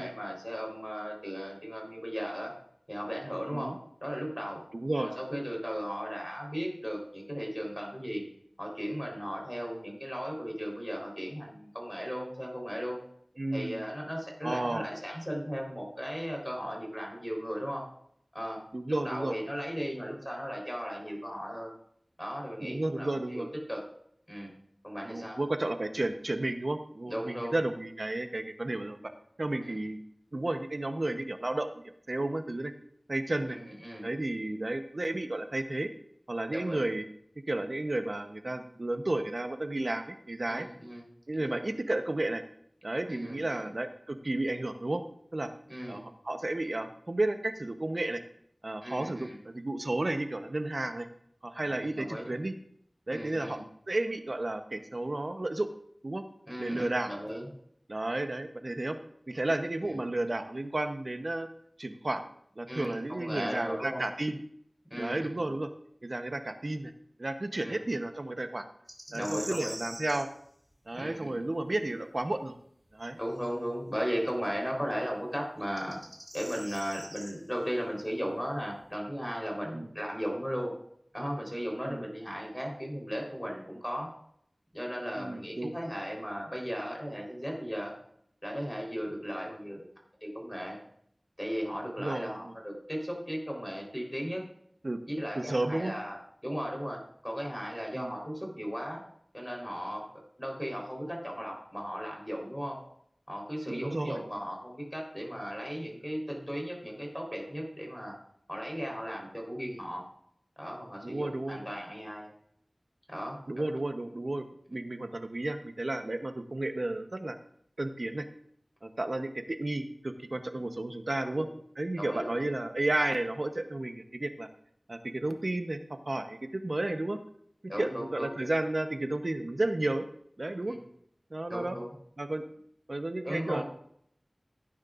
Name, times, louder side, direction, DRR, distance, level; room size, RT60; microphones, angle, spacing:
voice 1, 0.0-2.5 2.9-3.7 4.0-4.6 5.0-8.3 8.6-13.0 13.5-17.8 18.3-18.6 18.9-21.7 22.2-23.8 24.3-24.5 24.8-25.4 27.1-27.6 29.6-29.8 33.5-34.1 36.5-36.8 40.5-41.1 41.3-41.6 43.1-43.7 45.7-46.0 48.8-49.4 51.7-52.3 53.1-53.6 56.5-57.5 59.8-60.0 62.7-64.0 64.9-65.5 67.6-67.8 69.1-69.8 70.9-71.4 73.2-76.0 76.3-80.7 81.1-84.1 84.7-87.9 88.4-89.9 90.2-90.8 91.4-94.4 95.1-96.2 96.4-99.0 99.3-100.0 100.4-102.8 103.3-108.2 108.5-110.0 110.6-112.3 113.1-113.6 121.2-121.5 122.0-122.5 127.7-128.3 130.7-130.8 131.5-131.9 133.2-133.6, equal, 10° left, -1 dB, 3.9 m, -36 dB
voice 2, 4.7-5.1 13.4-13.8 14.4-14.9 18.7-19.3 22.6-23.5 25.1-29.0 29.4-30.0 30.3-31.7 32.1-32.7 33.1-33.6 34.0-35.9 36.3-37.0 37.5-40.7 41.3-42.4 42.8-45.0 45.3-45.5 45.9-48.2 48.6-51.1 51.4-52.5 53.1-53.6 53.9-55.7 56.0-56.3 56.6-57.1 57.9-59.0 59.3-61.5 61.8-62.3 62.6-64.4 65.0-65.7 66.0-66.9 67.2-68.6 69.1-70.3 70.9-72.6 72.9-73.2 79.7-79.9 81.8-82.0 85.2-85.7 92.0-92.5 94.8-95.0 95.3-96.0 97.9-98.1 103.7-104.2 111.0-111.7 113.5-117.4 117.8-118.3 118.8-121.5 121.8-124.5 124.9-125.8 126.1-127.2 127.8-130.1 130.4-130.8 131.3-131.7 132.2-132.4 132.9-133.6, right 2 dB, 60° right, 7 dB, 0.9 m, -32 dB
sound 1, 68.9-70.3 73.4-73.5 75.6-77.3, right 1 dB, 20° right, 2.8 m, -43 dB
16.0 x 9.6 x 2.5 m, 0.68 s
wide cardioid pair, 45°, 0 cm